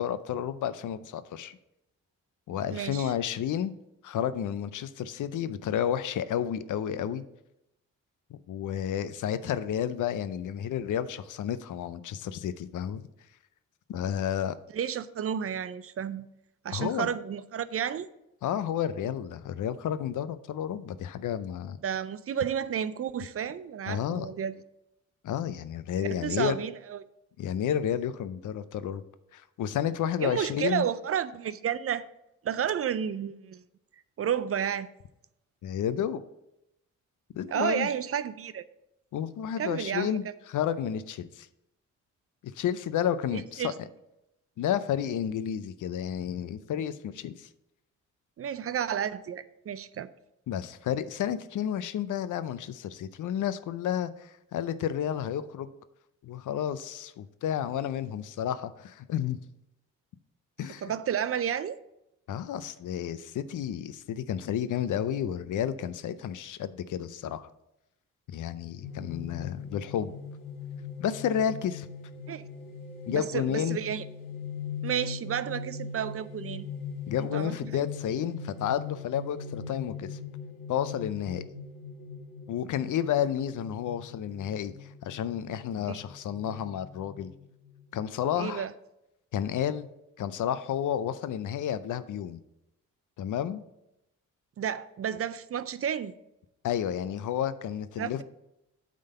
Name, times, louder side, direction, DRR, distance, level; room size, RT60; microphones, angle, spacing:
voice 1, 0.0-1.6 2.5-3.7 4.0-7.2 8.3-13.0 13.9-14.5 16.7-17.1 18.4-21.8 23.9-24.3 25.2-26.6 27.4-29.0 29.3-30.9 35.6-36.2 37.4-37.9 39.1-41.5 42.4-43.7 44.6-47.5 50.5-55.7 56.2-59.4 60.6-60.9 62.3-67.5 68.3-70.1 71.0-71.9 73.1-73.8 77.1-80.2 80.7-81.4 82.5-87.3 87.9-88.7 89.3-89.9 90.2-92.4 93.2-93.6 96.6-98.2, left 9 dB, 70° left, 13 dB, 0.5 m, -31 dB
voice 2, 2.7-3.1 14.7-16.3 16.6-18.1 21.8-24.6 26.0-27.0 30.2-32.0 32.4-33.6 34.2-34.9 37.5-38.6 39.6-40.2 43.3-43.7 48.4-50.1 60.8-61.8 72.3-72.4 73.1-74.0 74.8-76.7 77.2-77.6 85.9-86.0 88.4-88.7 94.6-96.1 98.0-98.2, right 9 dB, 45° right, 15 dB, 0.4 m, -31 dB
sound 1, 68.8-88.0, left 5 dB, 85° left, 1.3 m, -41 dB
8.7 x 3.8 x 5.4 m, 0.87 s
cardioid pair, 75°, 32 cm